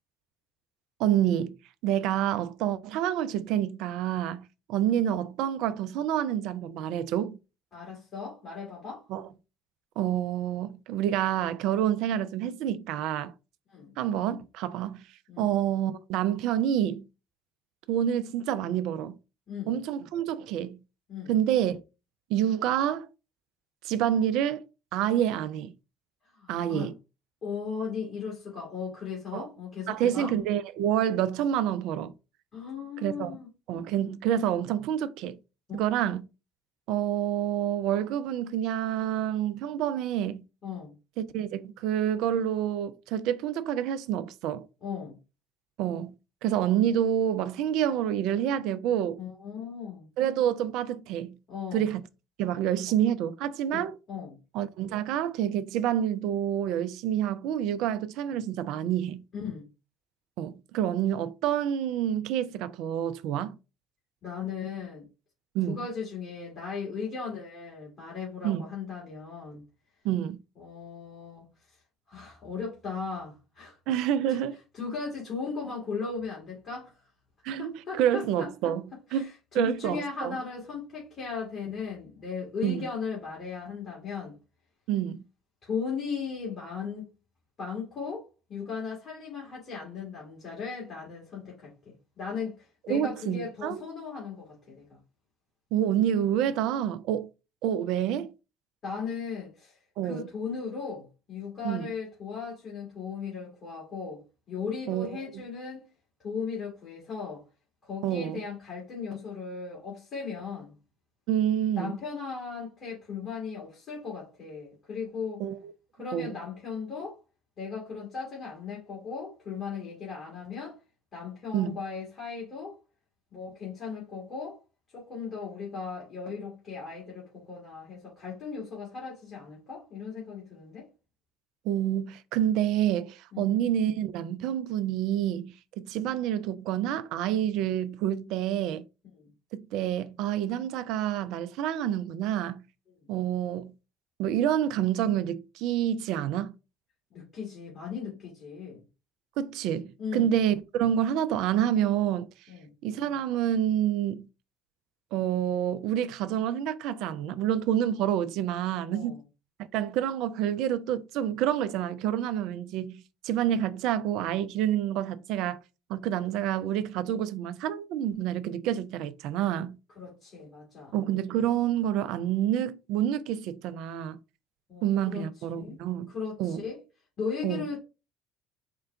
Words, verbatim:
언니, 내가 어떤 상황을 줄 테니까 언니는 어떤 걸 더 선호하는지 한번 말해줘. 알았어. 말해봐봐. 어, 어, 우리가 결혼 생활을 좀 했으니까 응, 한번 봐봐. 응, 어, 남편이 돈을 진짜 많이 벌어. 응, 엄청 풍족해. 응. 근데 육아, 집안일을 아예 안 해. 아, 아예. 어디 이럴 수가. 어, 그래서 어, 아, 대신 계속해봐. 근데 월 몇 천만 원 벌어. 그래서, 아, 어, 괜- 그래서 엄청 풍족해. 어, 그거랑 어, 월급은 그냥 평범해. 어, 대체 이제 그걸로 절대 풍족하게 살 수는 없어. 어, 어. 그래서 언니도 막 생계형으로 일을 해야 되고, 어, 그래도 좀 빠듯해. 둘이 어, 같이 이렇게 막 열심히 해도. 어, 하지만, 어, 어, 남자가 되게 집안일도 열심히 하고, 육아에도 참여를 진짜 많이 해. 응. 어. 그럼 언니는 어떤 케이스가 더 좋아? 나는 두 응, 가지 중에 나의 의견을 말해보라고 응, 한다면, 응. 어, 아, 어렵다. 두 가지 좋은 것만 골라오면 안 될까? 그럴 순 없어. 둘 그럴 수 중에 없어. 하나를 선택해야 되는 내 응, 의견을 말해야 한다면 응, 돈이 많, 많고 육아나 살림을 하지 않는 남자를 나는 선택할게. 나는 오, 내가 그게 더 진짜? 선호하는 것 같아, 내가. 오, 언니 의외다. 어, 어, 왜? 나는 그 어, 돈으로 응, 육아를 도와주는 도우미를 구하고 요리도 어, 해주는 도우미를 구해서 거기에 어, 대한 갈등 요소를 없애면 음, 남편한테 불만이 없을 것 같아. 그리고 어, 그러면 어, 남편도 내가 그런 짜증을 안 낼 거고 불만을 얘기를 안 하면 음, 남편과의 사이도 뭐 괜찮을 거고 조금 더 우리가 여유롭게 아이들을 보거나 해서 갈등 요소가 사라지지 않을까? 이런 생각이 드는데? 오. 근데 음, 언니는 남편분이 그 집안일을 돕거나 아이를 볼 때, 음, 그때, 아, 이 남자가 나를 사랑하는구나. 어, 음. 뭐 이런 감정을 느끼지 않아? 느끼지, 많이 느끼지. 그치? 음, 근데 그런 걸 하나도 안 하면 음. 이 사람은 어, 우리 가정을 생각하지 않나? 물론 돈은 벌어오지만 어, 약간 그런 거 별개로 또 좀 그런 거 있잖아요. 결혼하면 왠지 집안일 같이 하고 아이 기르는 거 자체가 아, 그 남자가 우리 가족을 정말 사랑하는구나 이렇게 느껴질 때가 있잖아. 그렇지, 어, 맞아. 근데 그런 거를 안 느, 못 느낄 수 있잖아. 어, 돈만 그냥 그렇지. 벌어오면. 어, 그렇지. 너 어, 얘기를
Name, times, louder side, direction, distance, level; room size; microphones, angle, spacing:
voice 1, 1.0-1.5 1.8-7.4 9.1-9.3 10.0-13.3 14.0-15.0 15.4-17.0 17.9-19.1 19.7-20.8 21.3-21.8 22.3-23.1 23.8-24.6 24.9-25.7 26.5-26.9 29.3-29.5 29.9-32.1 33.0-33.3 33.7-35.4 35.7-36.2 36.9-40.4 41.3-44.7 45.8-46.1 46.4-49.2 50.2-51.4 51.7-52.0 52.4-53.9 54.5-59.2 60.4-63.6 65.5-65.8 68.4-68.7 70.0-70.4 73.9-74.6 77.4-77.7 78.0-78.8 79.1-79.3 79.5-80.4 82.6-82.8 84.9-85.2 92.9-93.8 95.7-97.3 97.6-98.3 100.0-100.2 101.6-101.9 104.9-105.1 108.0-108.4 111.3-111.9 115.4-115.7 116.1-116.3 121.5-121.7 131.6-138.8 139.5-142.6 143.1-143.7 144.2-146.5 149.4-152.3 152.8-154.3 155.1-159.2 159.7-165.6 165.9-169.8 170.9-174.2 174.8-176.1 176.4-176.6 177.4-177.6, right 10 dB, 65° right, 0.3 m, -28 dB
voice 2, 7.7-9.1 13.7-13.9 15.3-15.5 19.5-19.7 21.1-21.4 26.3-26.9 27.4-30.3 32.5-33.5 35.7-35.8 40.6-41.0 44.8-45.2 49.2-50.1 51.5-51.9 53.7-54.4 59.3-59.7 64.2-65.1 65.7-69.6 70.6-71.8 72.1-73.8 74.3-74.4 74.7-76.9 77.6-84.3 85.6-87.0 87.6-95.0 98.8-99.8 100.0-104.2 104.5-105.9 106.2-107.4 107.8-110.7 111.8-115.4 116.0-117.2 117.6-120.8 121.1-122.8 123.3-124.6 124.9-130.9 133.3-133.5 139.1-139.3 147.1-148.8 150.0-150.3 152.5-152.7 158.9-159.2 170.0-170.9 174.7-175.3 175.6-176.8 177.2-177.8, left 5 dB, 50° left, 2.1 m, -37 dB
4.6 x 2.2 x 3.3 m
hypercardioid pair, 60°, 0 cm